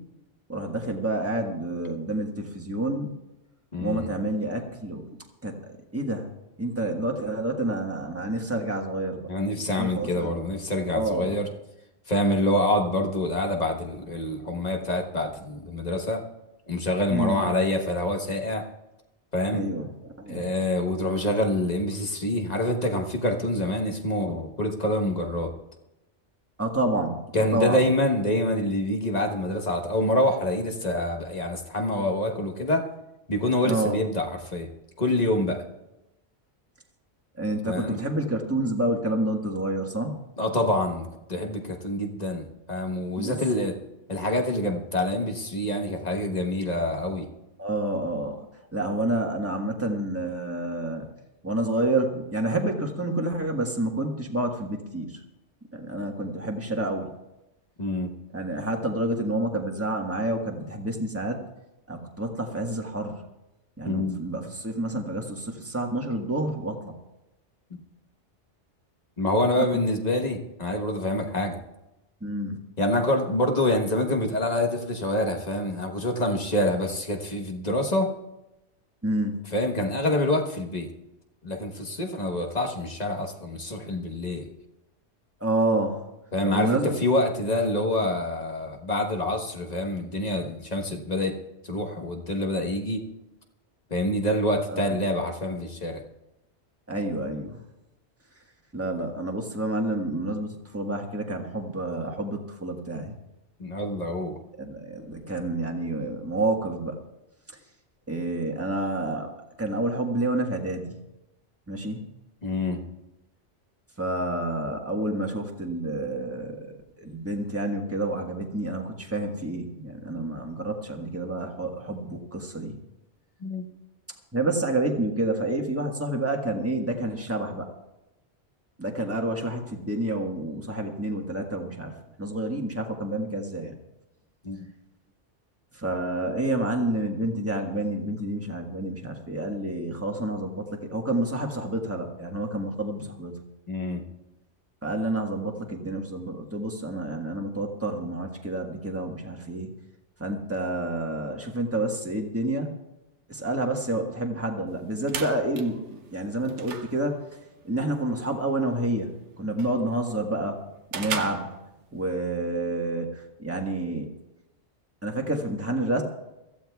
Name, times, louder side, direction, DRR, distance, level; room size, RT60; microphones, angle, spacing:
voice 1, 0.5-3.1 3.8-5.1 5.4-5.6 5.9-6.3 6.6-10.3 10.9-11.3 17.1-17.5 19.5-19.9 20.2-20.5 26.6-27.8 33.6-34.0 37.4-40.2 43.2-43.4 47.6-48.5 48.7-51.1 51.4-55.2 55.7-57.1 58.3-61.4 61.9-63.2 63.8-67.0 69.6-69.7 72.2-72.6 79.0-79.4 85.4-86.0 86.4-87.0 94.7-95.0 96.9-97.6 98.7-103.1 104.6-107.0 108.1-109.3 109.6-111.0 111.7-112.0 114.0-122.8 124.3-127.7 128.8-133.8 135.7-143.3 144.8-149.7 150.2-152.7 153.3-157.2 157.6-160.6 160.9-161.5 161.9-164.1 165.0-166.0, right 1 dB, 10° right, 2 dB, 1.4 m, -29 dB
voice 2, 3.7-4.1 9.3-11.5 12.1-16.2 16.7-18.6 19.3-19.7 20.3-25.5 27.3-32.9 33.3-34.7 35.0-35.6 37.6-38.0 40.4-43.8 44.1-47.3 57.8-58.1 63.8-64.2 69.2-71.6 72.8-78.1 79.5-80.9 81.4-84.5 86.3-91.3 91.6-93.0 93.9-96.0 103.6-104.4 112.4-112.8 123.4-123.6 134.4-134.6 143.7-144.0, left 1 dB, 35° left, 3 dB, 1.3 m, -26 dB
sound 1, 154.7-162.2, right 6 dB, 90° right, 1.2 m, -39 dB
23.5 x 14.5 x 2.4 m, 0.95 s
omnidirectional pair, 1.2 m